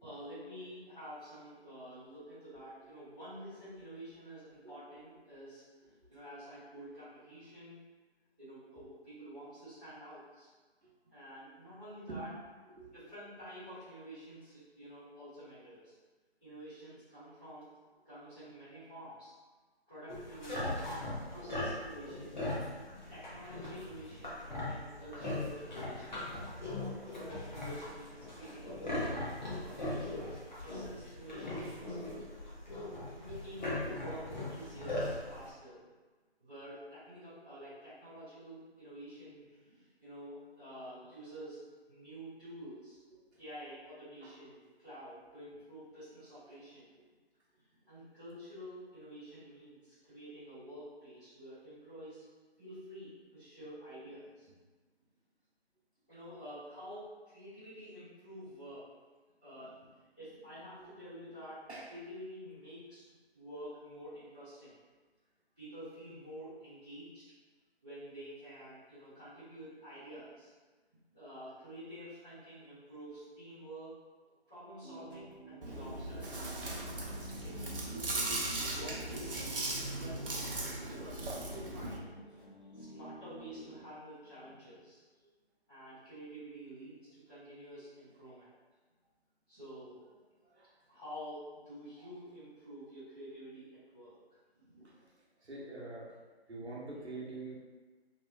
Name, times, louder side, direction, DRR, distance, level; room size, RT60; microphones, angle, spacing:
voice 1, 0.0-7.8 8.4-10.5 11.0-12.3 12.9-15.9 16.4-17.7 18.0-19.3 19.9-20.9 21.3-22.4 23.1-26.2 27.1-29.3 29.6-32.0 33.1-35.9 36.4-41.6 41.9-43.0 43.4-46.9 47.9-52.3 52.6-54.5 56.1-58.8 59.4-59.7 60.2-61.6 61.9-63.1 63.3-64.8 65.6-67.3 67.8-70.5 71.1-74.0 74.5-76.7 77.4-78.4 78.7-82.2 82.7-85.0 85.7-88.5 89.5-90.0 90.9-94.8 96.6-96.8, equal, 10° right, -24 dB, 0.7 m, -49 dB
sound 1, 20.1-35.5, left 1 dB, 45° left, 0.7 m, -39 dB
sound 2, 74.8-83.9, right 2 dB, 70° left, 1.1 m, -51 dB
Chewing mastication, 75.6-82.0, right 2 dB, 55° right, 0.5 m, -38 dB
voice 2, 95.4-96.1 96.5-97.6, right 3 dB, 75° right, -5 dB, 0.9 m, -44 dB
2.9 x 2.0 x 2.5 m, 1.3 s
figure-of-eight pair, 155°, 33 cm